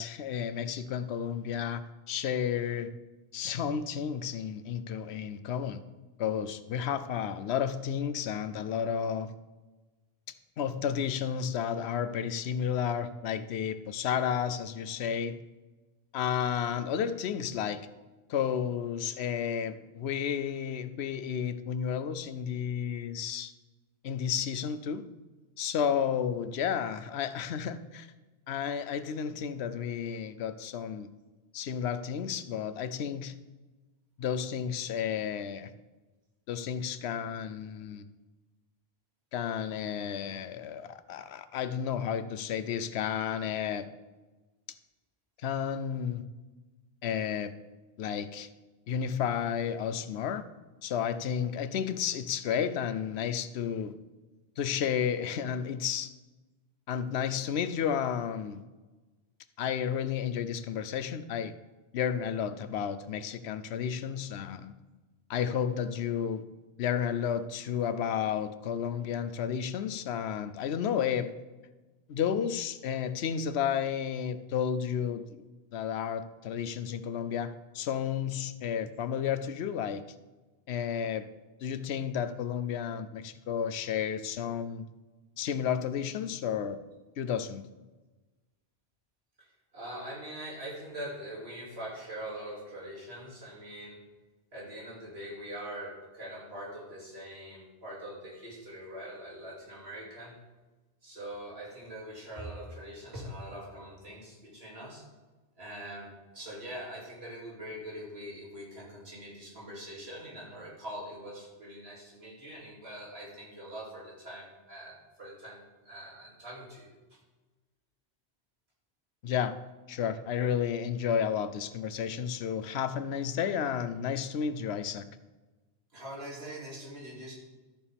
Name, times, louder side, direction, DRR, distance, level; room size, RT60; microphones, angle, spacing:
voice 1, 0.0-2.9 3.3-5.8 6.2-9.3 10.6-15.4 16.1-17.9 18.3-23.5 24.0-25.0 25.6-28.1 28.5-31.1 31.5-33.3 34.2-35.7 36.5-38.0 39.3-43.9 45.4-46.2 47.0-47.5 48.0-48.5 48.9-50.4 50.8-53.9 54.6-56.1 56.9-58.6 59.6-61.5 61.9-64.7 65.3-66.4 66.8-71.3 72.1-75.4 75.7-80.0 80.7-81.3 81.6-84.8 85.4-86.8 87.2-87.6 119.2-119.5 119.9-125.0, left 8 dB, 90° left, 12 dB, 0.9 m, -32 dB
voice 2, 89.4-94.0 94.5-100.4 101.0-105.0 105.6-117.2 125.9-127.3, right 1 dB, 80° right, -4 dB, 2.9 m, -43 dB
13.0 x 7.0 x 3.5 m, 1.2 s
omnidirectional pair, 1.1 m